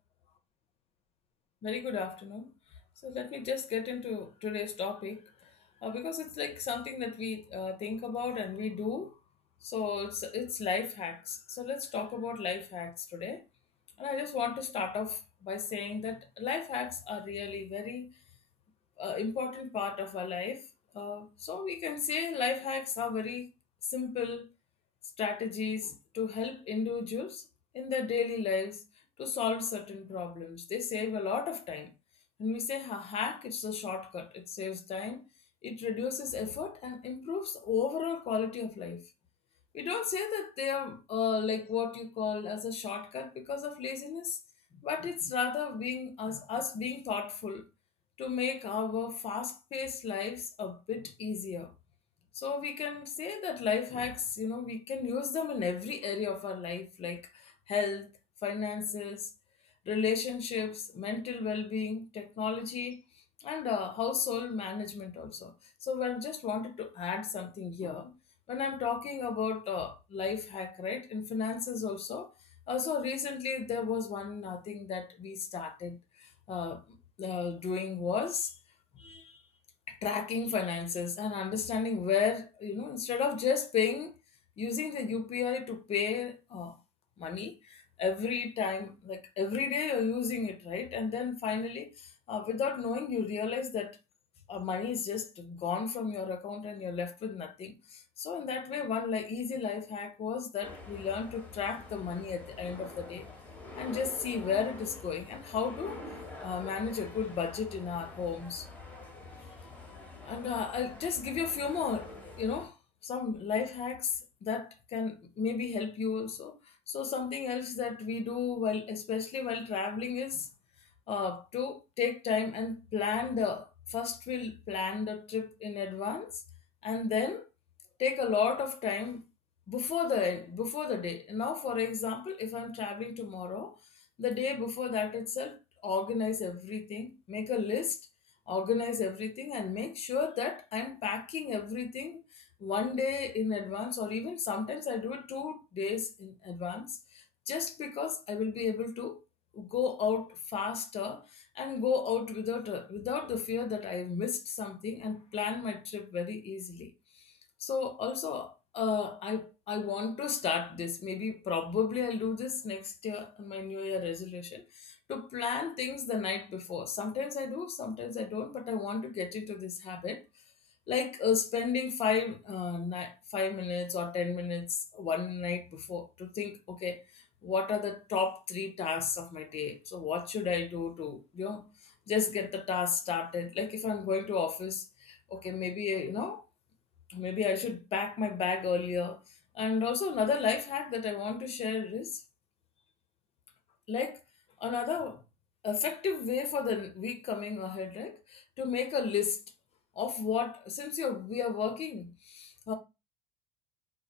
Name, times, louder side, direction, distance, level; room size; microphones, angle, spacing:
voice 1, 1.6-2.5 3.0-5.2 5.8-9.1 9.6-13.4 14.0-18.1 19.0-20.6 20.9-23.5 23.9-24.5 25.2-27.4 27.7-28.8 29.2-31.9 32.4-35.2 35.6-39.0 39.7-44.4 44.8-47.6 48.2-51.7 52.3-58.1 58.4-59.3 59.9-63.0 63.4-65.5 65.8-68.1 68.5-72.3 72.7-76.8 77.2-78.6 79.0-79.4 79.9-84.1 84.6-86.8 87.2-94.0 94.5-103.3 103.7-106.0 106.4-108.7 110.2-112.1 112.4-112.7 113.0-116.6 116.9-120.5 121.1-126.3 126.8-127.4 128.0-129.2 129.7-133.7 134.2-135.6 135.8-138.0 138.5-146.9 147.1-149.2 149.5-156.9 157.6-170.2 170.9-186.4 187.1-189.2 189.5-192.2 193.9-194.2 194.6-195.2 195.6-199.4 200.0-202.7, left 6 dB, 40° left, 0.6 m, -34 dB
sound 1, 100.6-112.7, left 2 dB, 10° left, 0.9 m, -46 dB
2.2 x 2.0 x 2.8 m
supercardioid pair, 95°, 15 cm